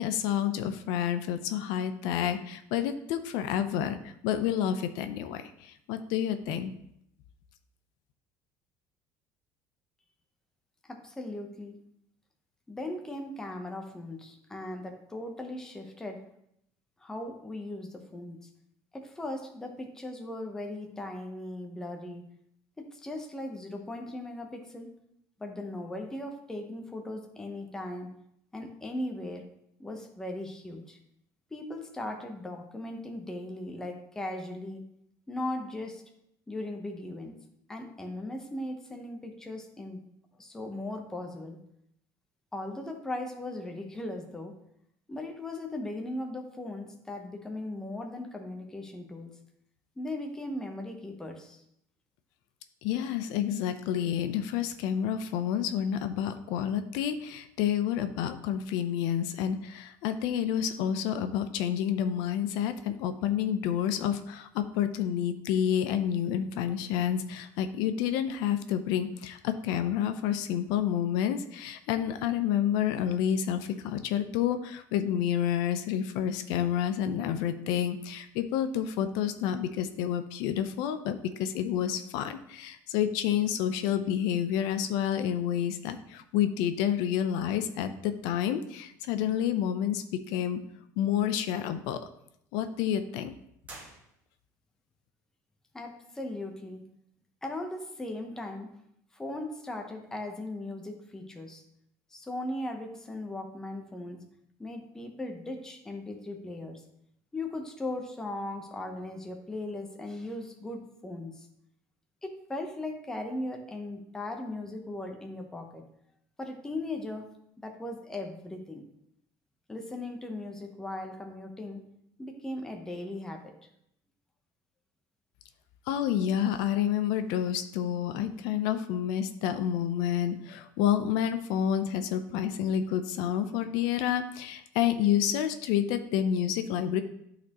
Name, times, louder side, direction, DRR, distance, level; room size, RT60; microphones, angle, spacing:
voice 1, 0.0-6.7 52.8-90.6 91.0-92.0 92.5-93.3 125.9-137.0, left 9 dB, 80° left, 9 dB, 0.6 m, -29 dB
voice 2, 10.8-11.8 12.7-16.2 17.0-18.5 18.9-22.3 22.8-24.9 25.4-28.1 28.5-29.5 29.8-31.0 31.5-34.8 35.3-36.0 36.5-37.4 37.7-40.0 40.4-41.6 42.5-44.5 45.1-49.3 50.0-51.6 95.7-96.8 97.4-98.7 99.1-101.6 102.1-104.3 104.6-106.8 107.3-111.5 112.2-115.8 116.4-117.3 117.6-118.9 119.7-121.8 122.2-123.7, left 1 dB, 10° left, 3 dB, 0.8 m, -38 dB
sound 1, 93.6-94.7, right 2 dB, 20° right, 1.7 m, -49 dB
12.0 x 4.2 x 2.9 m, 0.74 s
cardioid pair, 175°, 7 cm